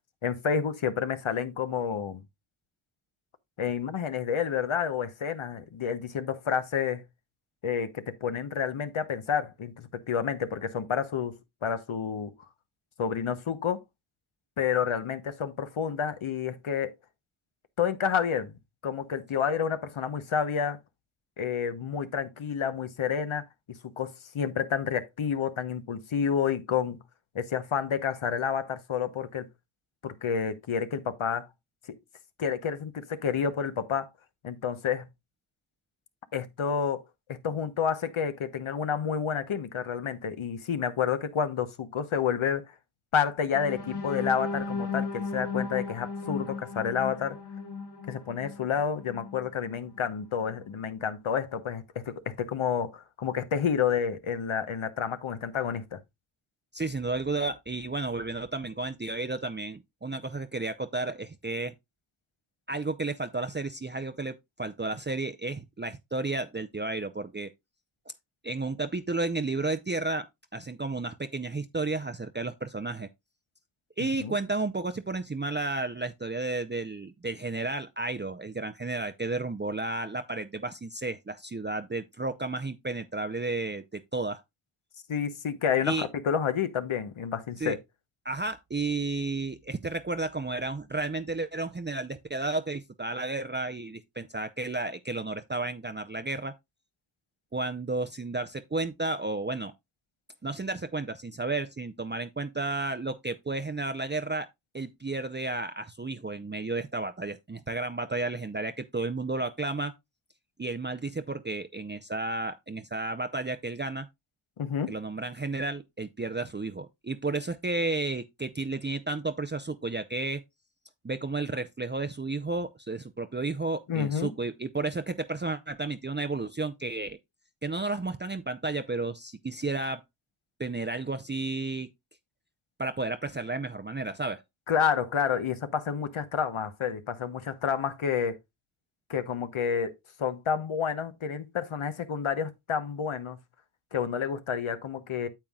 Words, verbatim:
En Facebook siempre me salen como eh, imágenes de él, ¿verdad? O escenas de él diciendo frases eh, que te ponen realmente a pensar introspectivamente, porque son para sus, para su sobrino Zuko, pero realmente son profundas y es que todo encaja bien. Como que el tío Aira era una persona muy sabia, eh, muy tranquila, muy serena, y Zuko siempre tan reactivo, tan impulsivo y con ese afán de cazar el avatar solo porque, el- porque quiere que el papá, si- si- quiere, quiere sentirse querido por el papá. Entonces, esto, esto junto hace que, que tengan una muy buena química realmente. Y sí, me acuerdo que cuando Zuko se vuelve parte ya del equipo del avatar como tal, que él se da cuenta de que es absurdo cazar el avatar que se pone de su lado, yo me acuerdo que a mí me encantó, eh, me encantó esto, pues este, este como, como que este giro de, en la, en la trama con este antagonista. Sí, sin duda alguna. Y bueno, volviendo también con el tío Airo, también una cosa que quería acotar es que algo que le faltó a la serie, si es algo que le faltó a la serie, es la historia del tío Airo, porque en un capítulo en el libro de Tierra hacen como unas pequeñas historias acerca de los personajes y Ujú. cuentan un poco así por encima la, la historia de- del, del general Airo, el gran general que derrumbó la, la pared de Basingse, la ciudad de roca más impenetrable de, de todas. Sí, sí, que hay unos Y capítulos allí también, en Basin C. sí, ajá, y este recuerda cómo era un- realmente él era un general despiadado que disfrutaba la guerra y pensaba que, la, que el honor estaba en ganar la guerra, cuando sin darse cuenta, o bueno, no sin darse cuenta, sin saber, sin tomar en cuenta lo que puede generar la guerra, él pierde a, a su hijo en medio de esta batalla, en esta gran batalla legendaria que todo el mundo lo aclama, y él maldice porque en esa, en esa batalla que él gana, que Ujú. lo nombran general, él pierde a su hijo. Y por eso es que, que ti- le tiene tanto aprecio a Zuko, ya que ve como el reflejo de su hijo, de su propio hijo en Ujú. Zuko. Y, y por eso es que este personaje también tiene una evolución que, que no nos las muestran en pantalla, pero si quisiera tener algo así para poder apreciarla de mejor manera, ¿sabes? Claro, claro, y eso pasa en muchas tramas, Fede, pasa en muchas tramas que, que como que son tan buenos, tienen personajes secundarios tan buenos que a uno le gustaría como que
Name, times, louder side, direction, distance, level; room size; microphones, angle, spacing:
voice 1, 0.2-2.2 3.6-7.0 7.6-12.3 13.0-13.8 14.6-16.9 17.8-18.5 18.8-20.8 21.4-27.0 27.3-29.5 30.0-31.5 32.4-34.1 34.4-35.1 36.3-37.0 37.3-42.6 43.1-47.4 48.1-56.0 74.0-74.3 85.1-87.8 114.6-114.9 123.9-124.3 134.7-138.4 139.1-139.9 140.2-143.4 143.9-145.3, left 7 dB, 75° left, 1.0 m, -29 dB
sound 1, 43.5-49.5 50.0-50.1 50.5-50.7, left 4 dB, 55° left, 1.3 m, -35 dB
voice 2, 56.7-61.7 62.7-67.5 68.4-70.3 70.5-73.1 74.0-84.4 85.8-86.1 87.6-87.8 88.2-96.5 97.5-99.7 100.4-104.5 104.7-109.9 110.6-114.1 114.9-120.4 121.0-127.2 127.6-130.0 130.6-131.9 132.8-134.4, right 3 dB, 25° right, 0.6 m, -32 dB
9.0 x 7.3 x 2.3 m
cardioid pair, 55°, 49 cm